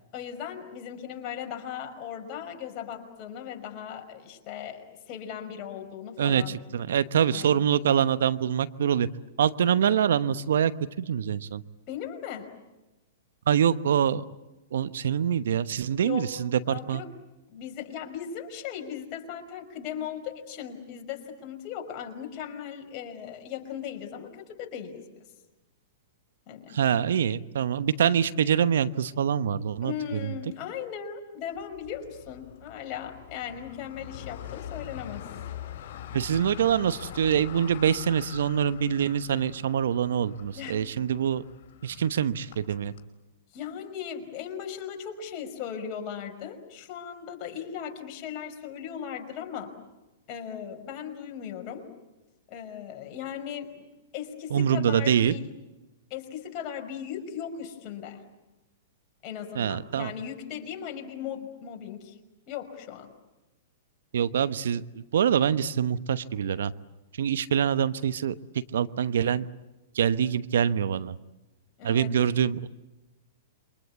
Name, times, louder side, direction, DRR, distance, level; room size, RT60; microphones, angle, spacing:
voice 1, 0.1-6.6 7.3-7.7 11.9-12.5 16.0-16.4 16.6-17.1 17.5-25.2 26.5-26.8 29.8-35.3 40.6-40.8 43.5-49.7 50.3-51.9 52.5-53.9 54.1-55.5 56.1-58.2 59.2-62.2 62.5-63.1 71.8-72.1, left 8 dB, 40° left, 4 dB, 5.3 m, -38 dB
voice 2, 6.2-9.1 9.4-10.7 11.0-11.6 13.5-14.2 14.7-17.0 26.7-30.3 36.1-41.4 41.8-42.9 54.5-55.3 59.5-60.1 64.1-66.7 67.2-68.4 68.7-69.5 69.9-71.2 71.8-72.7, right 8 dB, 70° right, 14 dB, 1.0 m, -25 dB
sound 1, 31.6-43.0, left 10 dB, 60° left, 5.2 m, -44 dB
28.0 x 25.0 x 8.4 m, 1.0 s
hypercardioid pair, 115°, 0 cm